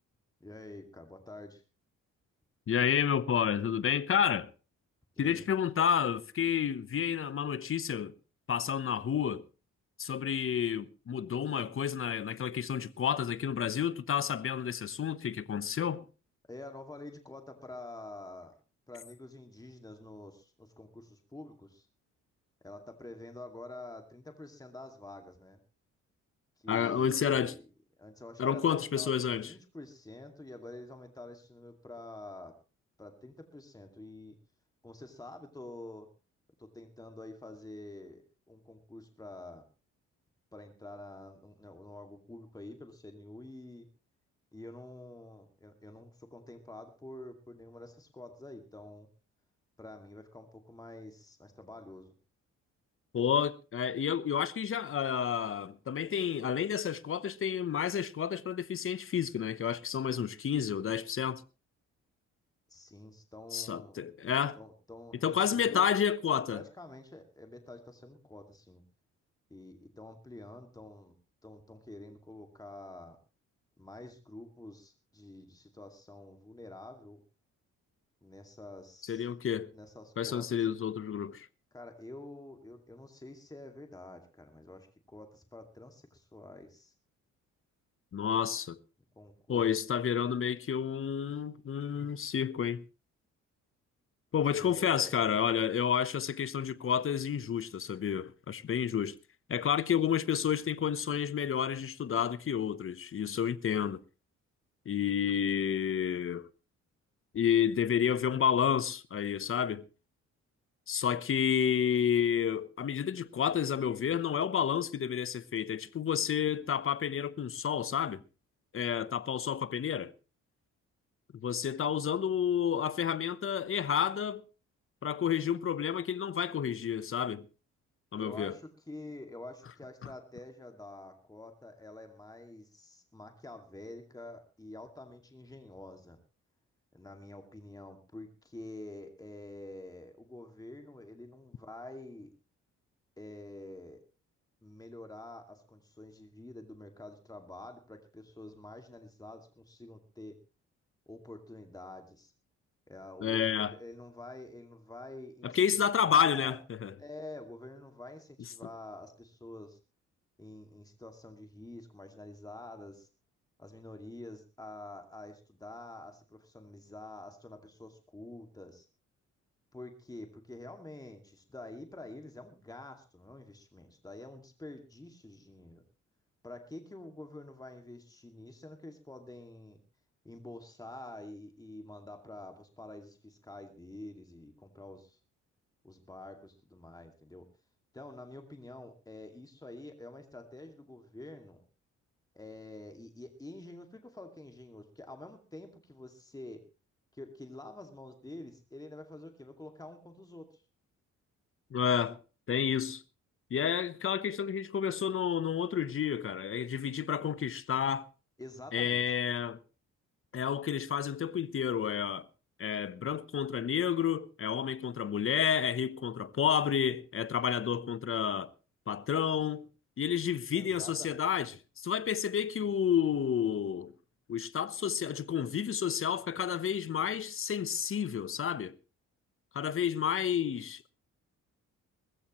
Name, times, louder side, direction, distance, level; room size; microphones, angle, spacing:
voice 1, 0.4-1.6 5.2-5.5 16.5-18.6 18.9-21.9 22.6-25.6 26.6-27.6 28.0-32.6 33.0-34.4 34.8-36.1 36.6-39.6 40.5-43.9 44.5-49.1 49.8-52.1 62.7-64.0 64.5-65.9 66.3-68.8 69.5-71.1 71.4-73.2 73.8-77.2 78.2-79.3 79.7-80.7 81.7-86.9 89.2-89.6 94.5-95.4 128.2-136.2 136.9-142.3 143.2-144.0 144.6-150.3 151.1-152.3 152.9-155.7 156.0-156.6 157.0-159.8 160.4-163.1 163.6-168.9 169.7-175.8 176.4-179.8 180.2-185.2 185.8-187.5 187.9-191.6 192.3-196.6 197.1-200.6 208.4-209.0 220.5-221.2, left 2 dB, 10° left, 2.3 m, -48 dB
voice 2, 2.7-4.5 5.2-8.1 8.5-9.4 10.0-16.0 26.7-27.6 28.4-29.5 53.1-61.4 63.5-64.6 65.2-66.6 79.1-79.7 80.2-81.5 88.1-88.8 89.5-92.8 94.3-99.1 99.5-104.0 104.9-106.5 107.3-109.8 110.9-118.2 118.7-120.1 121.3-124.4 125.0-127.4 128.1-128.5 130.0-130.1 153.2-153.7 155.4-156.9 201.7-202.2 202.5-203.0 203.5-208.0 208.7-209.6 210.3-212.3 212.6-218.5 218.9-219.7 220.0-221.5 221.8-223.9 224.3-228.7 229.5-230.9, left 8 dB, 45° left, 1.0 m, -30 dB
20.0 x 15.0 x 3.1 m
cardioid pair, 90°, 30 cm